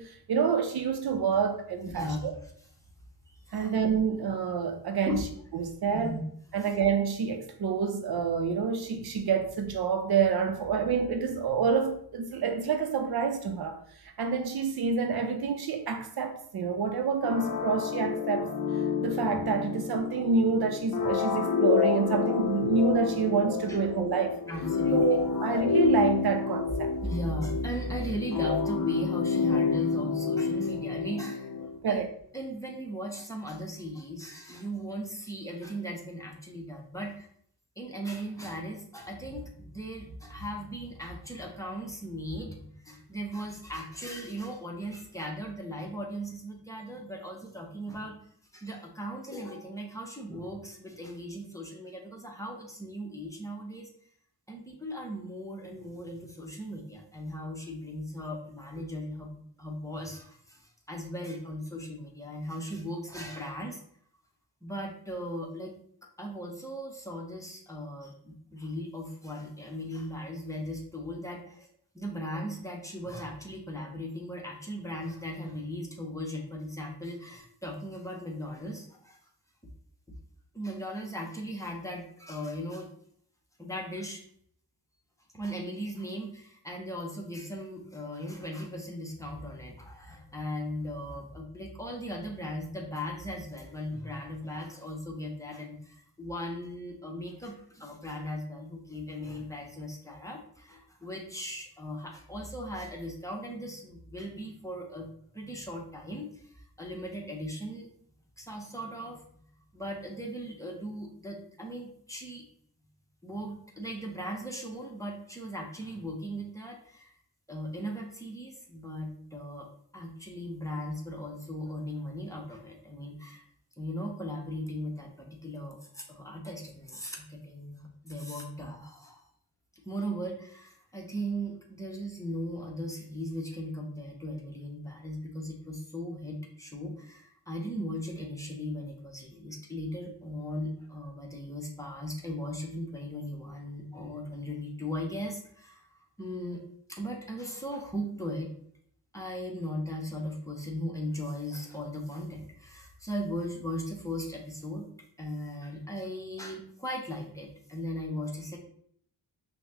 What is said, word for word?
You know, she used to work in fashion, and then uh, again she goes there, and again she explores. Uh, you know, she she gets a job there, and for, I mean, it is all of it's it's like a surprise to her. And then she sees, and everything she accepts. You know, whatever comes across, she accepts the fact that it is something new that she's she's exploring, and something new that she wants to do in her life. Absolutely. So I really like that concept. Yeah, and I really love the way how she handles all social media. I mean, I, Correct. and when we watch some other series, you won't see everything that's been actually done. But in Emily in Paris, I think there have been actual accounts made. There was actual, you know, audience gathered, the live audiences were gathered, but also talking about the accounts and everything, like how she works with engaging social media, because of how it's new age nowadays, and people are more and more into social media, and how she brings her manager and her, her boss as well on social media, and how she works with brands. But uh, like, I've also saw this uh, reel of one Emily in Paris where this told that the brands that she was actually collaborating were actual brands that have released her version. For example, talking about McDonald's, McDonald's actually had that uh, you know that dish on Emily's name, and they also give some uh, you know twenty percent discount on it. And uh, uh, like all the other brands, the bags as well. One brand of bags also gave that, and one uh, makeup uh, brand as well who gave Emily Paris mascara, which uh, ha- also had a discount. And this will be for a pretty short time, a limited edition so- sort of. But they will uh, do the. I mean, she worked like the brands were shown, but she was actually working with that uh, in a web series. But uh, actually, brands were also earning money out of it. I mean, you know, collaborating with that particular uh, artist and getting their work done. Moreover, I think there is no other series which can compare to Emily in Paris because it was so hit show. I didn't watch it initially when it was released. Later on, uh, by the years passed, I watched it in twenty twenty-one or twenty twenty-two, I guess. Mm, but I was so hooked to it. I am not that sort of person who enjoys all the content. So I watched, watched the first episode and I quite liked it. And then I watched the second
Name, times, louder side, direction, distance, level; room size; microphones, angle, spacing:
voice 1, 0.0-2.3 3.5-5.2 5.5-6.2 6.5-13.8 14.2-18.5 19.0-24.4 24.9-26.9 31.8-32.1, right 6 dB, 65° right, 0.5 m, -28 dB
voice 2, 1.9-2.5 3.3-3.7 5.1-5.2 5.9-6.2 6.6-6.7 23.7-23.8 24.5-25.2 27.0-31.5 31.9-32.0 32.3-37.3 37.8-48.1 48.5-53.9 54.5-63.8 64.6-65.7 66.2-79.2 80.5-82.9 83.6-84.2 85.3-105.1 105.3-107.9 108.4-109.2 109.7-112.4 113.2-117.1 117.5-123.4 123.8-129.2 129.8-145.9 146.2-146.6 146.9-148.5 149.1-154.9 155.2-158.6, equal, 10° left, 0.8 m, -38 dB
sound 1, 17.2-31.8, left 5 dB, 55° left, 0.5 m, -29 dB
5.5 x 2.1 x 2.8 m
wide cardioid pair, 80°, 40 cm